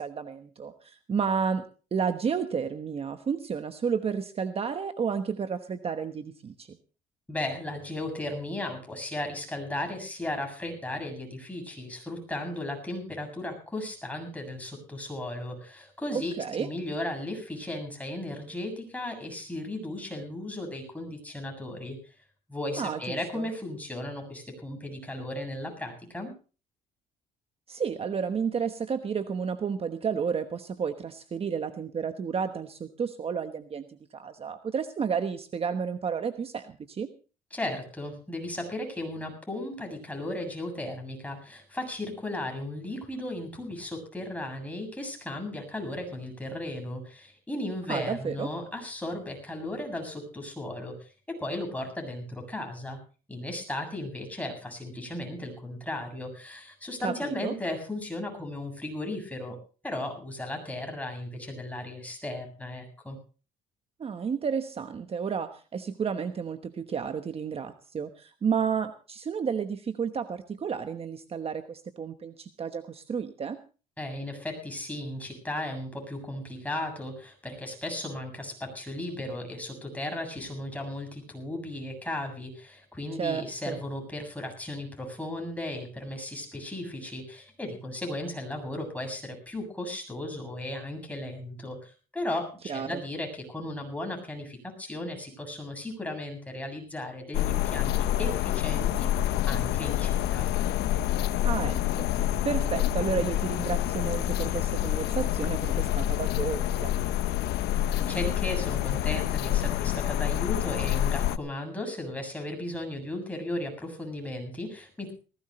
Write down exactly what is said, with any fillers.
riscaldamento, ma la geotermia funziona solo per riscaldare o anche per raffreddare gli edifici? Beh, la geotermia può sia riscaldare sia raffreddare gli edifici, sfruttando la temperatura costante del sottosuolo. Ok, Così si migliora l'efficienza energetica e si riduce l'uso dei condizionatori. Vuoi ah, sapere come giusto. funzionano queste pompe di calore nella pratica? Sì, allora mi interessa capire come una pompa di calore possa poi trasferire la temperatura dal sottosuolo agli ambienti di casa. Potresti magari spiegarmelo in parole più semplici? Certo, devi sapere che una pompa di calore geotermica fa circolare un liquido in tubi sotterranei che scambia calore con il terreno. In Ah, inverno davvero? assorbe calore dal sottosuolo e poi lo porta dentro casa. In estate invece fa semplicemente il contrario. Capito? Sostanzialmente funziona come un frigorifero, però usa la terra invece dell'aria esterna, ecco. Ah, interessante. Ora è sicuramente molto più chiaro, ti ringrazio. Ma ci sono delle difficoltà particolari nell'installare queste pompe in città già costruite? Eh, in effetti sì, in città è un po' più complicato perché spesso manca spazio libero e sottoterra ci sono già molti tubi e cavi, quindi Certo. servono perforazioni profonde e permessi specifici e di conseguenza il lavoro può essere più costoso e anche lento. Però c'è da Chiaro. dire che con una buona pianificazione si possono sicuramente realizzare degli impianti efficienti anche in città. Ah, ecco. Perfetto, allora io ti ringrazio molto per questa conversazione perché è stata davvero utile. Non c'è di che, sono contenta di esserti stata d'aiuto e mi raccomando, se dovessi aver bisogno di ulteriori approfondimenti, mi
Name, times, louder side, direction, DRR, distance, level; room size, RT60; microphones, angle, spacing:
voice 1, 0.0-1.7 1.9-6.8 16.1-16.7 22.8-23.5 27.7-37.1 47.9-48.5 57.0-57.5 64.0-73.6 83.2-83.8 92.7-93.0 101.4-106.9, right 6 dB, 35° right, 8 dB, 1.2 m, -31 dB
voice 2, 7.3-22.1 22.5-26.3 37.5-53.0 53.3-59.6 59.8-63.2 74.0-99.1 99.5-100.5 108.0-115.1, left 1 dB, 10° left, 3 dB, 7.4 m, -36 dB
sound 1, 97.3-111.4, left 13 dB, 75° left, 0.9 m, -27 dB
19.5 x 17.0 x 3.2 m, 0.37 s
cardioid pair, 110°, 17 cm